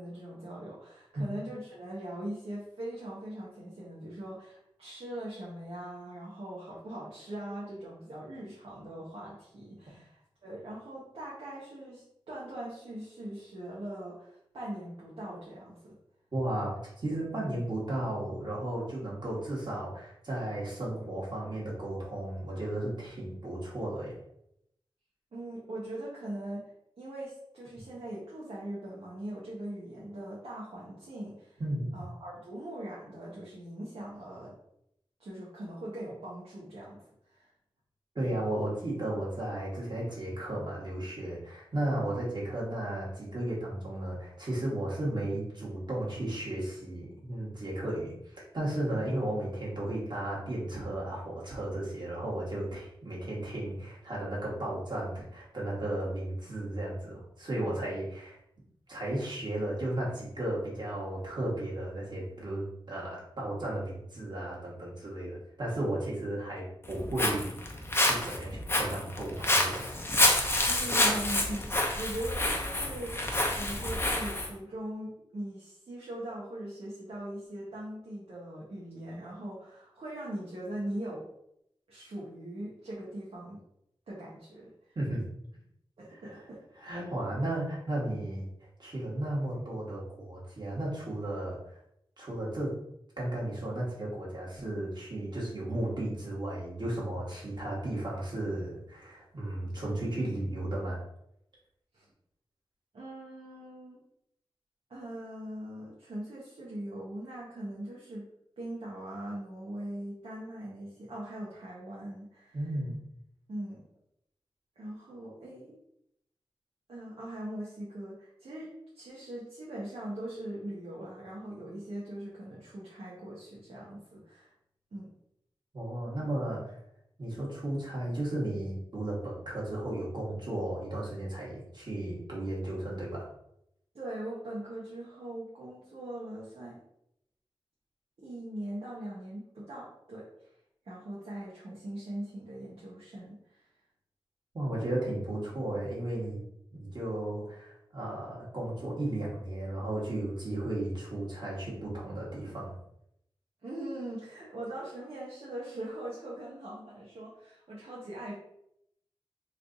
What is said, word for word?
的这种交流，可能就只能聊一些非常非常浅显的，比如说吃了什么呀，然后好不好吃啊，这种比较日常的话题。对，然后大概是断断续续学了半年不到这样子。哇，其实半年不到，然后就能够至少在生活方面的沟通，我觉得是挺不错的耶。嗯，我觉得可能因为就是现在也住在日本嘛，你有这个语言的大环境，呃，嗯。耳濡目染的，就是影响了，就是可能会更有帮助这样子。对呀，我我记得我在之前在捷克嘛留学，那我在捷克那几个月当中呢，其实我是没主动去学习嗯捷克语，但是呢，因为我每天都会搭电车啊、火车这些，然后我就听每天听它的那个报站的那个名字这样子，所以我才才学了就那几个比较特别的那些，比如呃报站的名字啊等等之类的，但是我其实还不会去怎么去跟他们沟通。嗯，我觉得这就是怎么说，在旅途中你吸收到或者学习到一些当地的语言，然后会让你觉得你有属于这个地方的感觉。哇，那那你去了那么多的国家，那除了除了这刚刚你说的那几个国家是去就是有目的之外，有什么其他地方是嗯纯粹去旅游的吗？嗯，呃，纯粹去旅游，那可能就是冰岛啊、挪威、丹麦那些，哦，还有台湾。嗯。嗯，然后诶，嗯，哦，还有墨西哥，其实其实基本上都是旅游啦，然后有一些就是可能出差过去这样子。嗯，哦，那么你说出差，就是你读了本科之后有工作一段时间才去读研究生，对吧？对，我本科之后工作了算一年到两年不到，对，然后再重新申请的研究生。哇，我觉得挺不错诶，因为你你就呃工作一两年，然后就有机会出差去不同的地方。嗯，我当时面试的时候就跟老板说，我超级爱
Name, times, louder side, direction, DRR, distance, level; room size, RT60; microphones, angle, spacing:
voice 1, 0.0-15.9 25.3-26.6 27.0-31.6 31.9-34.5 35.2-37.0 37.3-37.5 70.7-81.3 81.9-83.6 84.1-84.7 86.0-86.6 101.9-102.0 102.9-104.0 104.9-108.2 108.6-112.6 113.5-113.8 114.8-115.8 116.9-124.5 124.9-125.1 133.9-136.8 138.2-140.5 140.8-143.7 153.6-158.3, right 1 dB, 85° right, -6 dB, 0.9 m, -41 dB
voice 2, 16.3-24.2 31.6-31.9 38.1-58.4 58.9-67.5 68.0-69.9 84.9-85.2 86.1-86.4 86.8-88.4 88.8-91.8 92.2-92.7 93.2-101.0 112.5-113.0 125.7-126.7 127.2-133.3 144.5-146.4 146.7-152.7, right 1 dB, 50° right, -6 dB, 1.5 m, -34 dB
Walk footsteps, 66.9-74.5, left 1 dB, 25° left, 0.6 m, -28 dB
3.2 x 2.5 x 3.9 m, 0.77 s
wide cardioid pair, 85°, 9 cm